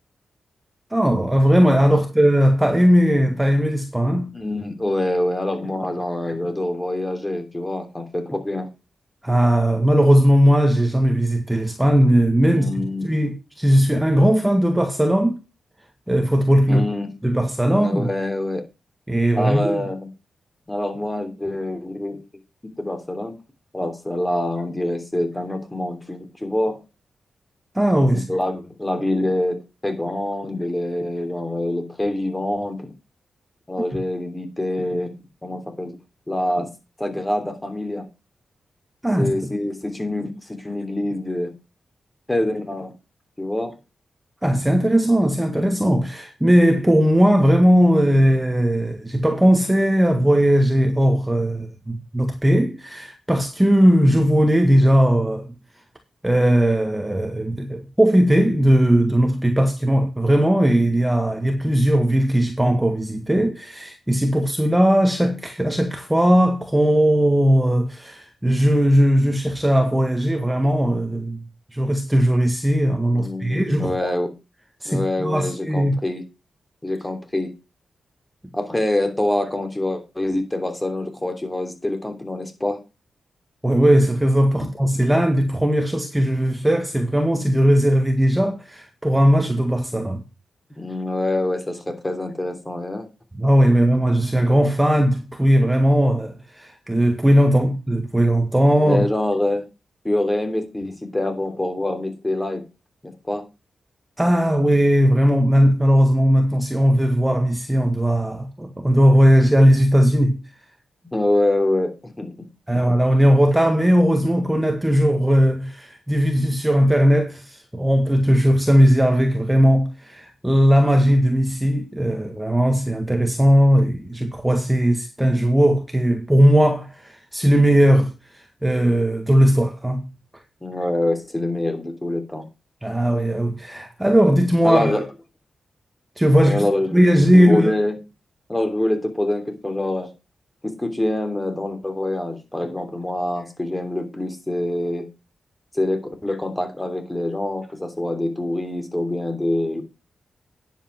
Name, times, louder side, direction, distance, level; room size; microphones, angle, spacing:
voice 1, 0.9-4.4 9.2-12.7 13.0-15.4 16.1-16.8 17.2-18.1 19.1-19.8 27.7-28.2 39.0-39.3 44.4-55.5 56.2-71.4 71.7-74.1 74.8-75.9 83.6-90.2 93.4-99.0 104.2-110.4 112.7-130.1 132.8-134.9 136.2-136.7 136.9-137.7, equal, 10° right, 1.6 m, -18 dB
voice 2, 4.3-8.7 12.5-13.1 16.7-17.1 17.7-18.6 19.4-20.1 20.7-22.2 22.8-23.3 23.7-26.8 28.1-32.9 33.7-35.1 35.4-36.0 36.3-36.7 37.0-38.1 39.2-40.3 40.6-41.5 42.3-42.9 43.4-43.7 73.1-74.3 74.8-76.2 76.8-77.5 78.5-82.8 90.8-93.1 98.8-99.6 100.0-102.6 103.0-103.4 111.0-112.5 130.6-132.4 134.6-135.0 136.3-137.0 137.3-137.9 138.5-140.1 140.6-145.1 145.7-149.8, left 1 dB, 15° left, 3.1 m, -25 dB
10.0 x 7.6 x 4.5 m
cardioid pair, 95°, 0 cm